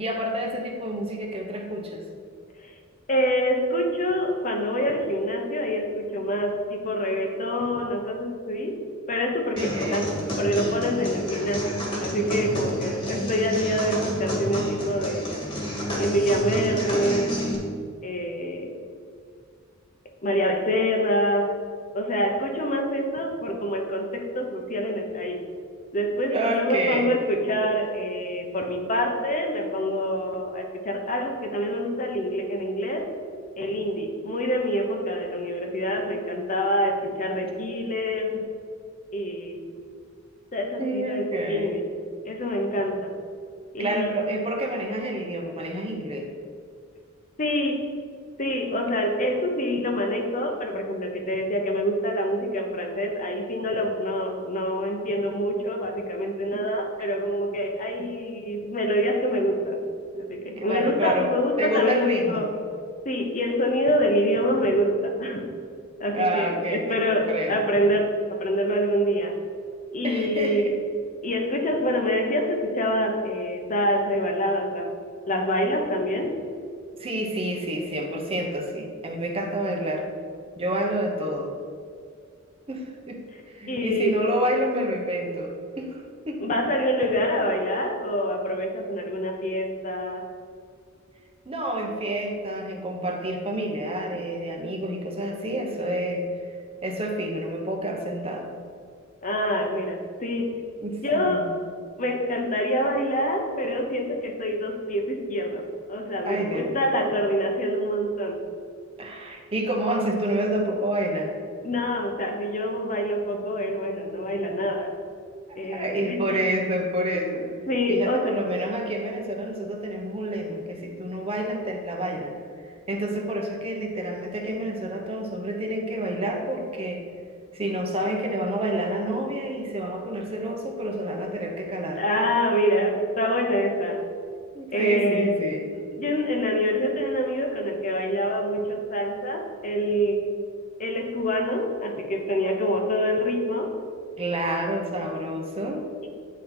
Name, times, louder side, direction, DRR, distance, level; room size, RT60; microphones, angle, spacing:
voice 1, 0.0-2.0 9.5-10.0 12.6-12.7 26.3-27.1 40.8-41.8 43.8-46.3 56.5-56.6 58.0-58.1 60.6-61.3 61.6-62.4 66.1-67.8 70.0-70.7 77.0-80.1 80.6-81.5 82.7-83.2 83.5-86.6 91.5-96.3 96.8-98.5 100.8-101.5 106.3-106.7 109.0-111.3 115.5-117.5 117.9-122.3 122.6-127.0 127.5-132.0 134.5-135.6 144.2-145.9, right 1 dB, 30° right, 2 dB, 0.9 m, -28 dB
voice 2, 3.1-8.8 9.1-10.0 10.4-15.3 16.0-17.3 18.0-18.7 20.2-21.5 21.9-25.4 25.9-33.0 33.6-38.3 39.1-39.7 40.5-41.8 42.2-43.1 43.7-44.1 47.4-47.8 48.4-59.8 60.1-62.5 63.0-65.5 66.0-69.3 69.9-70.8 71.2-74.9 75.3-76.4 83.7-84.2 86.4-90.3 99.2-100.5 101.0-101.5 102.0-105.6 105.9-108.5 111.6-114.9 115.6-116.4 117.1-117.4 117.7-118.3 132.0-134.0 134.7-135.3 135.7-140.2 140.8-143.7, equal, 40° left, 2 dB, 0.9 m, -26 dB
sound 1, 9.6-17.6, equal, 25° left, 1.6 m, -30 dB
9.5 x 4.0 x 4.4 m, 2.2 s
head